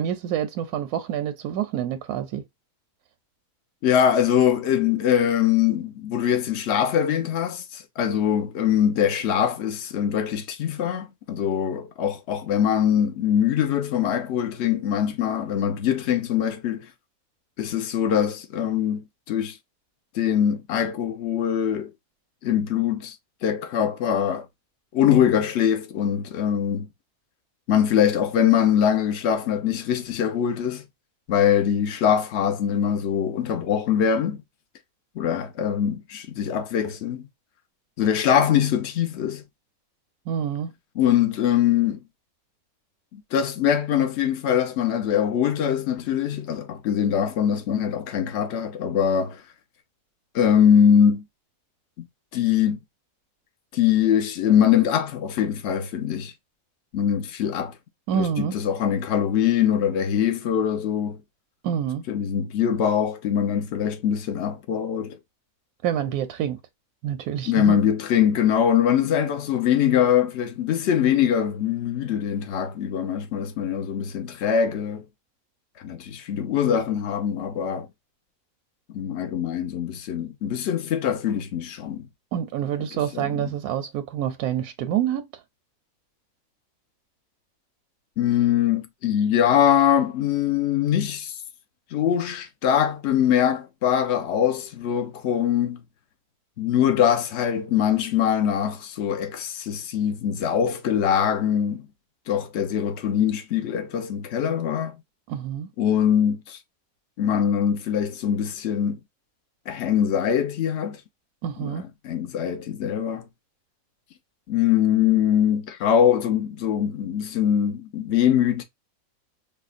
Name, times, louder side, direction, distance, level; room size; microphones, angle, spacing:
voice 1, 0.0-2.4 40.3-40.7 58.1-58.6 61.6-62.0 65.8-66.6 67.0-67.8 82.3-85.3 105.3-105.7 111.4-111.9, right 9 dB, 85° right, 1.1 m, -27 dB
voice 2, 3.8-16.9 17.6-19.6 20.1-21.9 22.4-23.1 23.4-24.5 24.9-26.9 27.7-30.9 31.3-34.4 35.1-37.3 38.0-39.4 41.0-42.0 43.1-49.4 50.3-51.2 52.0-52.1 52.3-52.8 53.7-56.3 56.9-57.7 58.1-61.2 62.1-65.2 67.4-75.0 75.8-77.9 78.9-82.1 82.9-83.5 88.2-91.4 91.9-95.8 96.6-101.9 102.3-105.0 105.8-106.6 107.2-109.0 109.7-111.0 111.6-113.3 114.5-118.6, left 9 dB, 55° left, 0.9 m, -23 dB
4.8 x 2.2 x 2.5 m
omnidirectional pair, 1.5 m